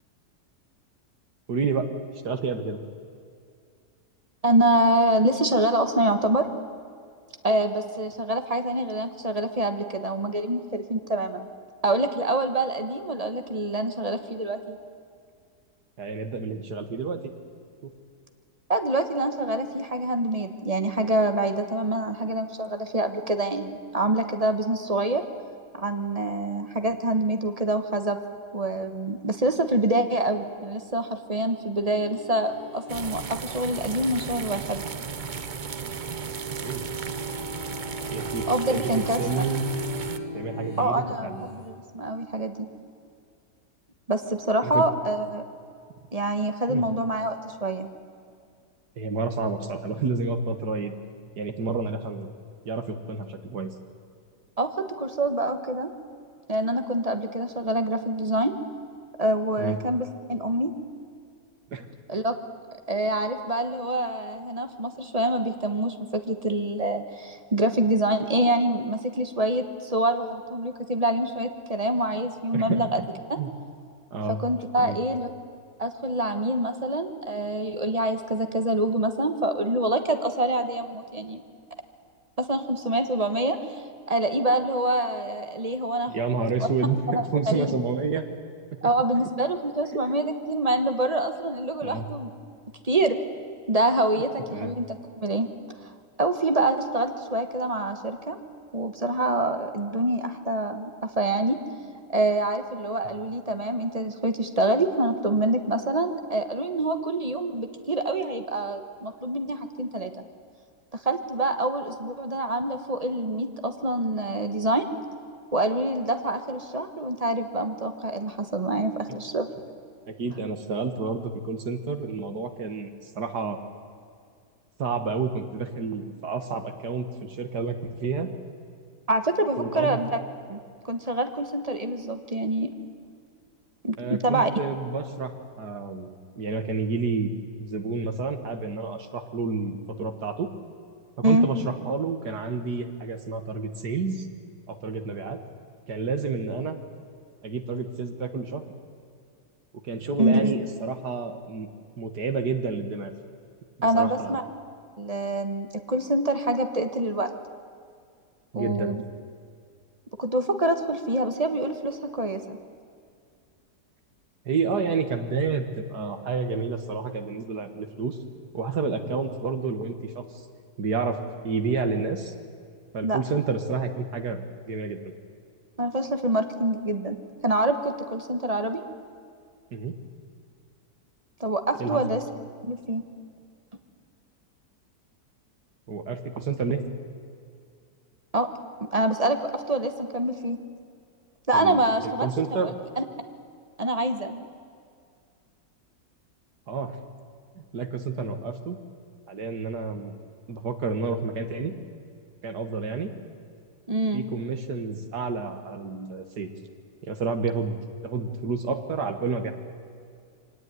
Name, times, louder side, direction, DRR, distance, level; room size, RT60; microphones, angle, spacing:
voice 1, 1.5-1.9 2.2-2.8 16.0-17.2 36.6-36.8 38.1-39.8 40.3-41.5 44.6-44.8 46.7-46.9 49.0-50.9 51.4-52.3 52.7-53.7 59.6-59.8 61.7-61.9 72.5-72.8 73.4-73.5 74.1-74.4 74.8-75.0 86.1-87.0 87.3-88.2 91.8-92.1 94.5-94.7 120.1-123.6 124.8-128.3 129.6-130.0 134.0-135.3 135.6-137.3 137.6-140.5 141.2-144.3 144.7-145.4 145.9-146.8 147.4-148.6 149.8-151.7 152.0-153.1 153.8-154.3 158.5-159.0 164.5-168.2 168.5-170.2 170.8-171.2 171.4-172.3 172.9-175.1 179.7-179.9 181.8-182.0 185.9-186.8 191.5-192.7 196.7-197.0 197.6-198.8 199.3-200.1 200.5-201.8 202.4-203.1 204.1-206.5 207.0-209.5, right 4 dB, 75° right, 7 dB, 2.2 m, -29 dB
voice 2, 4.4-6.5 7.4-11.5 11.8-14.8 18.7-25.2 25.7-28.2 28.5-34.8 38.5-39.2 40.8-42.5 44.1-45.4 46.1-47.9 54.6-55.9 56.5-58.5 59.2-60.7 62.1-62.3 62.9-73.0 73.3-73.4 74.3-75.3 75.8-81.4 82.4-83.6 84.1-86.1 87.1-87.8 88.8-92.3 92.8-93.2 93.7-95.5 95.8-95.9 96.2-98.4 98.7-100.9 101.2-101.6 102.1-110.1 111.0-114.9 115.5-119.5 129.1-130.1 130.5-130.6 130.9-132.7 133.8-134.5 141.2-141.5 150.2-150.5 153.8-154.4 155.0-157.3 158.5-159.0 160.2-162.6 173.0-173.2 175.8-177.2 177.4-178.8 181.4-182.2 182.6-183.0 188.3-188.5 188.9-190.6 191.5-193.0 193.8-194.5 203.9-204.2, right 1 dB, 25° right, 7 dB, 1.3 m, -26 dB
sound 1, 31.8-41.8, right 2 dB, 90° left, 3.5 m, -38 dB
sound 2, 32.9-40.2, right 6 dB, 45° right, 0.6 m, -36 dB
24.0 x 18.0 x 9.6 m, 2.2 s
omnidirectional pair, 1.8 m